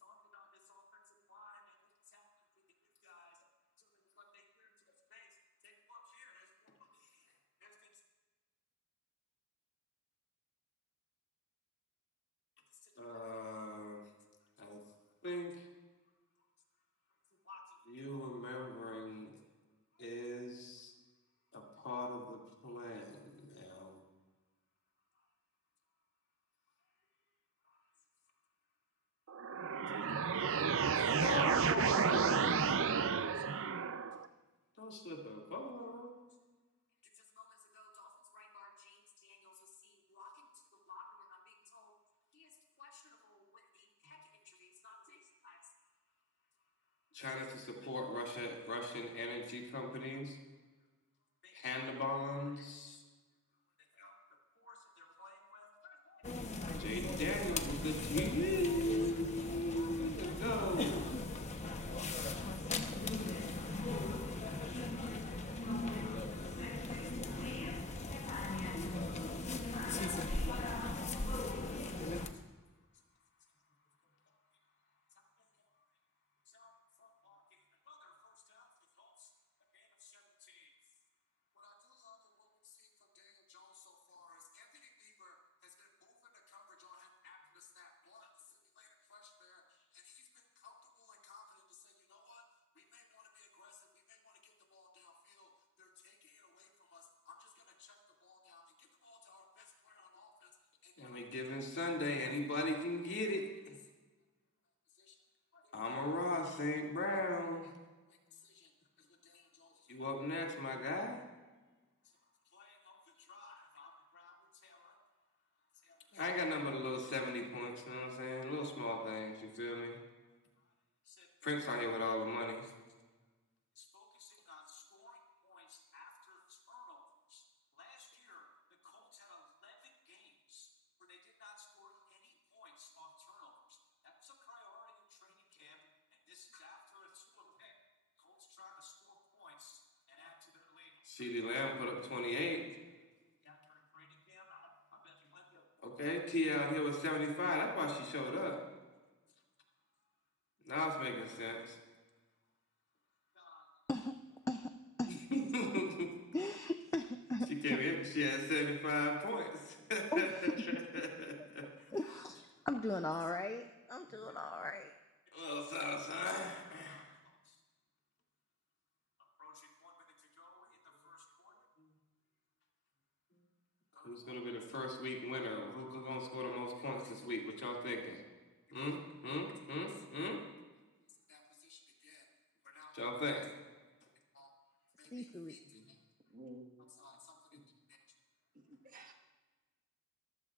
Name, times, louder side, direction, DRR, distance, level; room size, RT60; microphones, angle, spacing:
voice 1, 0.0-0.8 1.3-1.6 2.1-2.2 3.0-3.3 4.3-4.4 5.1-5.3 5.6-6.4 7.6-7.7 13.0-14.0 14.6-14.8 15.2-15.7 17.5-17.6 17.9-19.3 20.0-20.9 21.5-24.0 29.9-30.7 31.1-33.2 34.8-36.1 37.4-37.5 37.7-38.9 39.2-39.5 40.1-40.3 40.9-41.4 41.7-41.9 42.4-42.5 42.8-43.4 44.0-44.2 44.6-45.2 45.4-45.6 47.1-50.4 51.4-53.0 54.0-54.1 54.6-56.2 56.8-61.2 67.0-67.9 76.5-76.7 77.0-77.4 77.9-78.7 79.0-79.1 79.7-79.9 80.1-80.2 80.5-80.7 81.6-81.7 82.0-82.2 83.2-85.3 85.8-85.9 86.5-87.4 87.8-88.3 88.8-89.6 90.6-90.7 91.1-91.4 92.1-92.4 92.9-93.7 94.2-94.3 94.7-95.1 95.4-95.5 95.8-96.7 96.9-97.4 98.2-98.6 99.0-100.3 100.8-103.8 105.5-107.7 109.2-111.2 112.5-113.0 113.3-114.3 114.6-115.0 116.1-120.0 121.2-122.7 123.8-125.2 125.5-125.6 125.9-126.4 126.7-127.0 127.3-127.4 127.8-128.4 128.8-129.7 130.1-130.7 131.1-131.9 132.5-133.5 134.0-134.9 135.6-135.8 136.3-137.1 137.6-137.7 138.6-138.9 139.3-139.8 140.1-142.6 143.5-144.7 145.0-145.4 145.8-148.6 150.6-151.8 153.4-153.6 155.3-156.1 157.6-161.9 164.3-164.5 165.3-167.1 169.4-169.5 169.8-169.9 170.4-170.7 171.0-171.5 174.0-178.2 178.7-180.4 181.3-181.4 181.7-182.2 182.7-183.5 184.3-184.5 185.0-185.8 187.0-187.6, left 2 dB, 55° left, 0 dB, 2.4 m, -41 dB
sound 1, 29.3-34.3, right 6 dB, 65° right, 0.6 m, -32 dB
sound 2, 56.2-72.3, left 2 dB, 35° left, 0.9 m, -39 dB
voice 2, 156.3-157.8 160.1-160.5 161.9-164.9 185.1-185.6, left 2 dB, 15° left, 7 dB, 0.4 m, -39 dB
voice 3, 186.3-186.7 188.5-189.1, right 1 dB, 40° right, 3 dB, 1.5 m, -53 dB
23.5 x 15.0 x 2.5 m, 1.2 s
head